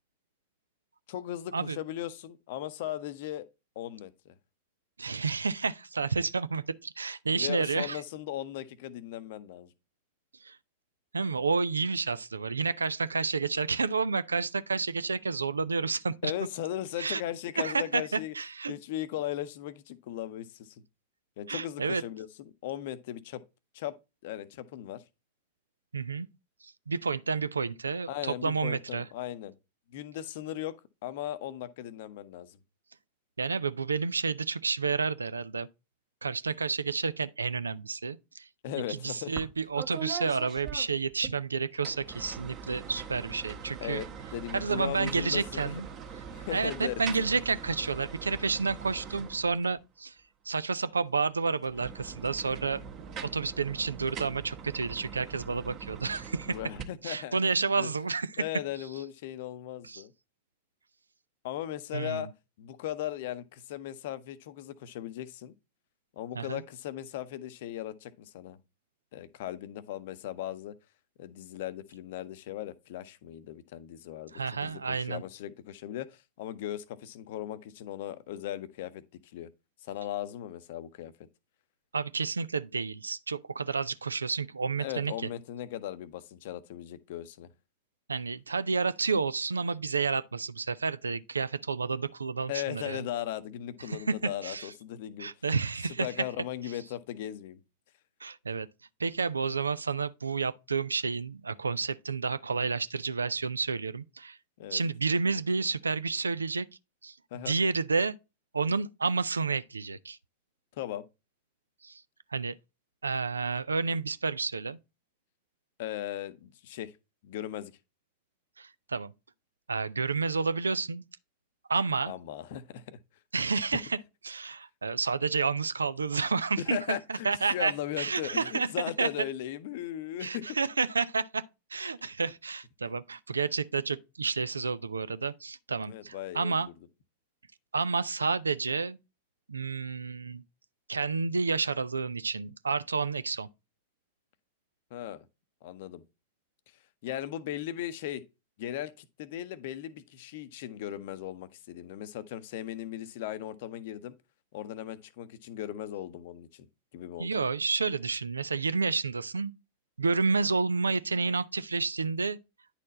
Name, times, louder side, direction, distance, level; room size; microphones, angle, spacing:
voice 1, 1.1-3.5 3.8-4.4 7.3-9.7 16.2-18.3 18.7-20.7 21.4-23.4 23.7-24.0 24.2-25.0 28.1-29.5 29.9-30.8 31.0-32.6 38.6-39.5 43.8-45.8 46.3-46.9 56.5-57.4 57.8-57.9 58.4-60.1 61.4-62.3 62.6-65.5 66.2-68.6 69.1-70.7 71.2-79.0 79.3-79.5 79.9-81.1 84.8-87.5 92.5-95.3 95.8-97.6 104.6-104.8 107.3-107.6 110.8-111.0 115.8-116.9 117.2-117.7 122.0-123.0 126.6-130.6 132.0-132.1 135.8-136.7 144.9-145.3 145.6-146.0 147.0-148.2 148.6-154.1 154.5-156.7 156.9-157.3, left 12 dB, 55° left, 0.7 m, -38 dB
voice 2, 5.0-8.0 10.4-10.6 11.1-16.3 17.0-17.2 17.6-18.8 21.5-22.0 25.9-26.3 26.6-29.1 33.4-35.7 36.2-38.5 38.9-44.0 44.5-45.9 46.5-50.1 50.5-52.8 53.3-56.6 57.0-58.3 59.8-60.0 61.9-62.3 66.4-66.6 74.3-75.2 81.9-85.1 88.1-93.0 93.9-94.0 94.4-94.7 95.2-96.1 98.2-98.7 99.0-104.4 104.7-106.7 107.0-108.1 108.5-110.2 111.8-112.0 112.3-112.5 113.0-114.8 118.6-119.1 119.7-121.0 121.7-122.1 123.3-124.0 124.2-128.7 129.0-129.1 130.2-131.4 131.7-136.7 137.7-139.0 139.5-140.4 140.9-143.5 157.2-159.5 160.0-162.4, right 4 dB, 75° right, 0.4 m, -30 dB
sound 1, 39.4-39.5 39.8-41.3 41.7-49.8 51.5-56.8, right 7 dB, 35° right, 1.4 m, -42 dB
9.8 x 4.3 x 4.0 m
figure-of-eight pair, 90°, 0 cm